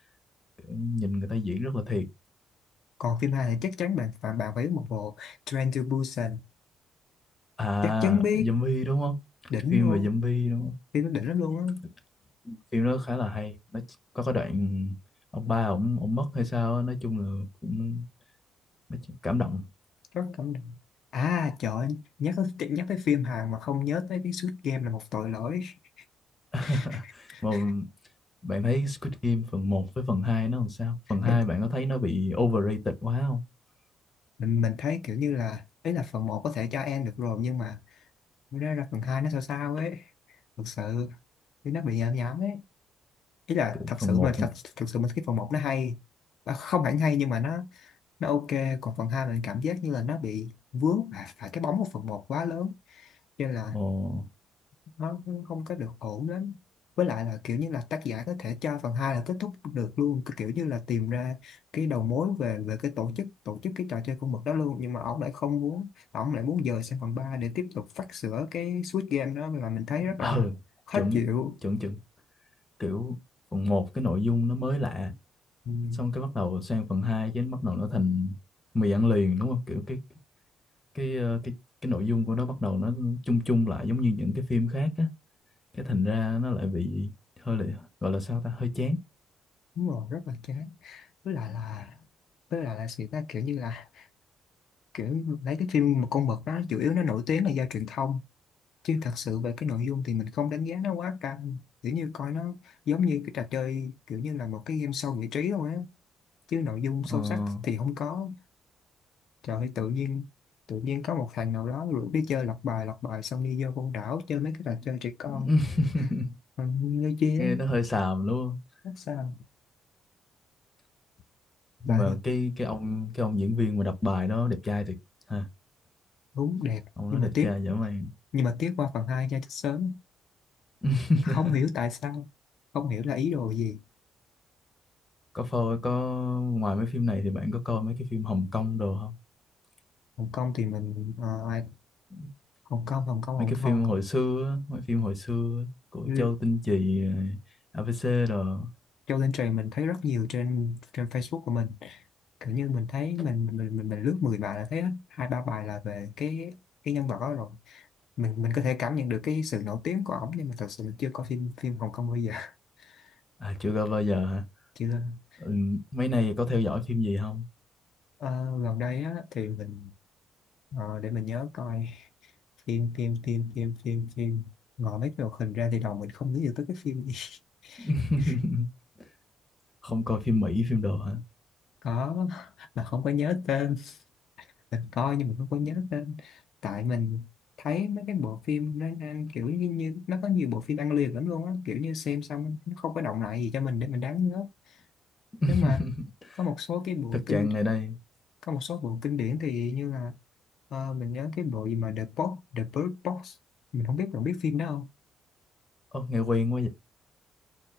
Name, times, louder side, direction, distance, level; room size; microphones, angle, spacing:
voice 1, 0.7-2.0 7.6-9.2 9.7-10.7 12.4-13.8 14.1-15.0 15.3-18.0 18.9-19.0 19.2-19.6 26.5-27.9 28.4-33.4 44.0-44.5 53.7-54.3 70.2-70.5 70.9-71.2 71.6-72.0 72.8-73.2 73.5-75.1 76.0-78.4 78.7-80.0 80.9-85.1 85.7-89.0 107.1-107.6 115.3-116.3 117.4-118.6 121.8-125.0 125.3-125.5 127.0-128.1 130.8-131.5 135.3-139.2 142.1-142.3 143.4-147.4 147.7-148.7 163.4-164.4 165.4-167.5 177.8-178.7 179.8-181.2 195.4-195.9 196.2-196.4 197.1-198.0 205.9-206.7, left 3 dB, 30° left, 0.9 m, -28 dB
voice 2, 3.0-6.4 7.8-8.6 9.5-10.1 10.9-11.8 20.1-20.8 21.1-26.0 26.6-27.6 31.3-31.5 34.4-38.0 38.5-40.1 40.6-41.2 41.6-42.6 43.5-46.0 46.5-47.9 48.2-53.8 55.0-56.6 57.0-70.5 70.9-71.6 75.7-76.0 89.8-92.0 92.5-94.1 94.9-98.2 98.8-105.9 106.5-108.4 109.4-110.3 110.7-115.5 116.6-117.6 118.8-119.3 121.9-122.2 126.3-126.8 127.1-127.5 128.3-130.0 131.2-132.3 132.7-133.8 140.2-141.7 142.7-144.0 146.1-146.3 149.1-152.0 152.4-156.6 156.8-157.9 158.2-162.5 162.8-163.1 164.8-165.4 168.2-169.9 170.7-172.1 172.7-174.4 174.8-177.9 178.2-178.3 181.8-184.0 184.4-184.5 184.7-187.3 187.6-194.8 195.5-195.8 196.4-197.5 198.5-200.2 200.7-203.4 203.7-204.9, left 7 dB, 70° left, 0.3 m, -30 dB
4.2 x 2.0 x 3.8 m
cardioid pair, 90°, 0 cm